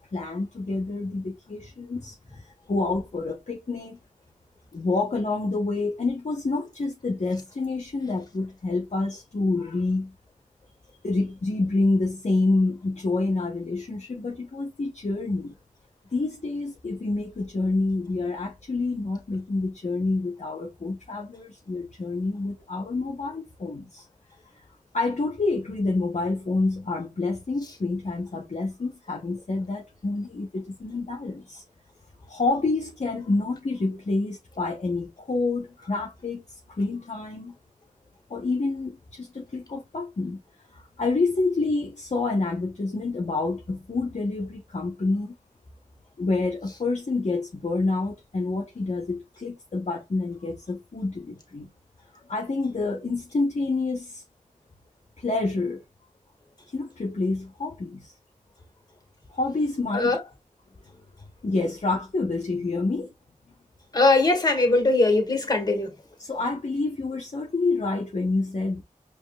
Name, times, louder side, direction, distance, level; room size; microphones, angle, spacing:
voice 1, 0.0-2.1 2.7-4.0 4.7-10.2 11.0-15.6 16.1-24.0 24.9-31.6 32.3-37.6 38.3-40.4 40.7-45.4 46.2-51.7 52.3-54.2 55.2-55.8 56.7-58.1 59.3-60.2 61.4-63.1 66.2-68.8, left 3 dB, 55° left, 0.9 m, -28 dB
voice 2, 63.9-65.9, left 2 dB, 30° left, 1.8 m, -21 dB
4.9 x 3.1 x 2.3 m
cardioid pair, 45°, 14 cm